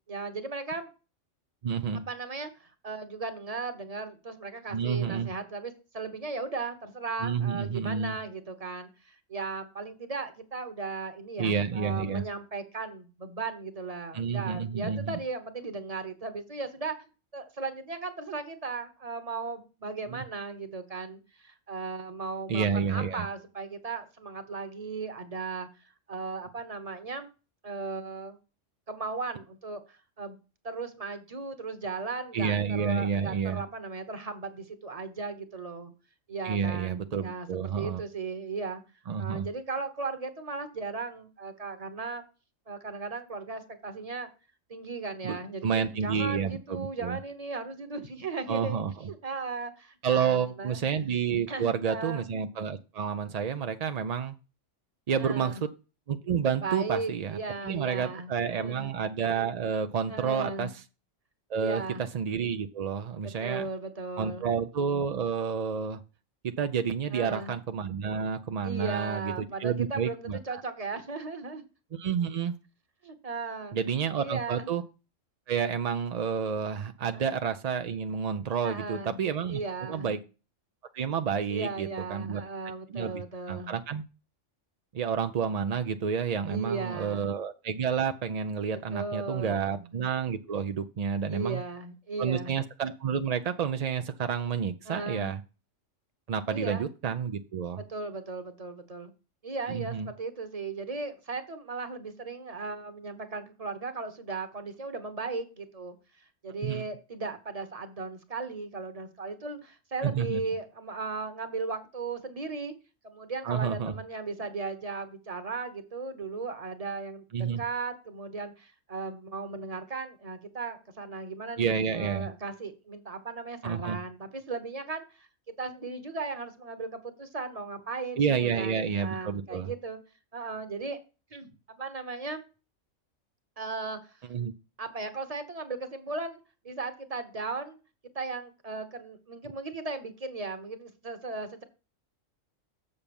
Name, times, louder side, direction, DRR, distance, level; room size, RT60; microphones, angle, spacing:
voice 1, 0.1-0.9 1.9-17.0 17.3-27.3 27.6-28.4 28.9-30.4 30.6-35.9 36.3-38.8 39.2-42.2 42.7-44.3 44.7-48.8 49.1-50.8 51.5-52.3 55.2-55.6 56.6-58.9 60.1-60.7 61.6-62.0 63.2-64.5 67.1-67.5 68.6-71.6 73.0-73.8 74.2-74.8 77.1-77.2 78.6-79.2 79.5-80.2 81.5-83.7 86.4-87.3 88.9-89.9 91.3-92.6 94.8-95.3 96.5-96.9 97.8-99.1 99.4-106.0 106.4-112.7 113.0-125.3 125.6-130.0 130.3-131.0 131.3-132.4 133.6-134.2 134.8-136.4 136.6-137.8 138.1-141.6, right 4 dB, 30° right, 8 dB, 1.1 m, -36 dB
voice 2, 1.6-2.1 4.7-5.3 7.2-8.2 11.4-12.2 14.1-15.2 20.1-20.2 22.5-23.2 32.3-33.6 36.4-38.0 39.1-39.5 45.2-45.4 45.6-47.2 48.5-48.9 50.0-54.3 55.1-55.7 56.1-57.4 57.6-60.7 61.5-61.8 62.1-63.7 64.2-66.0 66.4-70.6 72.0-72.5 73.7-74.8 75.5-80.2 80.9-82.4 82.9-84.0 84.9-91.6 92.2-95.4 96.3-97.8 99.7-100.1 106.6-106.8 110.0-110.4 113.4-113.9 117.3-117.6 121.6-122.3 123.6-124.0 128.2-129.7 134.3-134.5, right 7 dB, 60° right, 9 dB, 0.4 m, -30 dB
7.0 x 6.8 x 5.3 m, 0.33 s
omnidirectional pair, 1.3 m